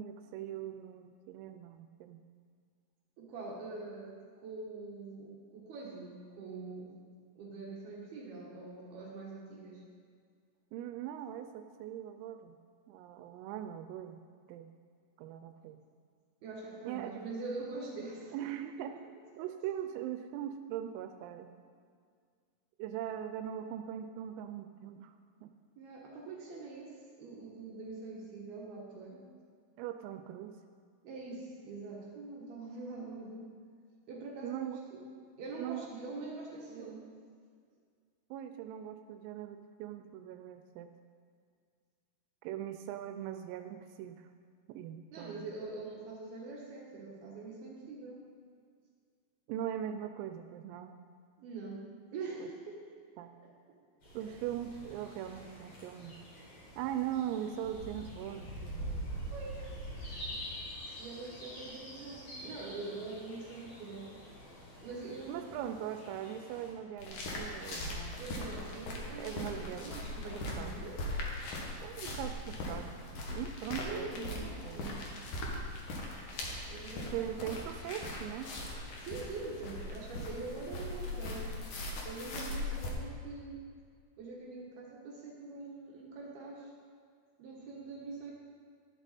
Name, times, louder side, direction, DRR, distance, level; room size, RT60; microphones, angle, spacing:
voice 1, 0.0-2.2 10.7-12.6 12.9-14.2 14.5-14.7 15.2-15.8 16.8-17.2 18.3-18.9 19.4-21.5 22.8-25.1 25.4-25.5 29.8-30.6 34.4-34.8 35.6-35.9 36.7-37.0 38.3-40.9 42.4-44.3 44.7-45.5 49.5-50.9 52.4-52.5 53.2-53.3 54.1-56.2 56.8-59.1 65.3-68.5 69.2-69.8 70.4-70.7 71.8-72.9 73.3-74.9 77.1-78.5, right 10 dB, 85° right, 8 dB, 3.2 m, -40 dB
voice 2, 3.2-7.0 7.4-9.8 16.4-18.3 25.8-29.2 31.0-33.5 34.1-35.0 35.4-37.1 45.1-48.2 51.4-51.8 52.1-52.8 53.4-53.8 59.3-59.6 61.0-64.1 64.8-65.7 68.2-71.2 73.8-75.0 76.7-77.5 78.9-81.5 82.0-83.7 84.2-86.7 87.4-88.3, right 3 dB, 65° right, -3 dB, 2.8 m, -44 dB
sound 1, 54.0-66.7, right 1 dB, 40° left, 5.3 m, -45 dB
sound 2, 67.0-82.9, left 1 dB, 65° left, 2.0 m, -40 dB
14.0 x 11.5 x 4.2 m, 2.1 s
omnidirectional pair, 5.9 m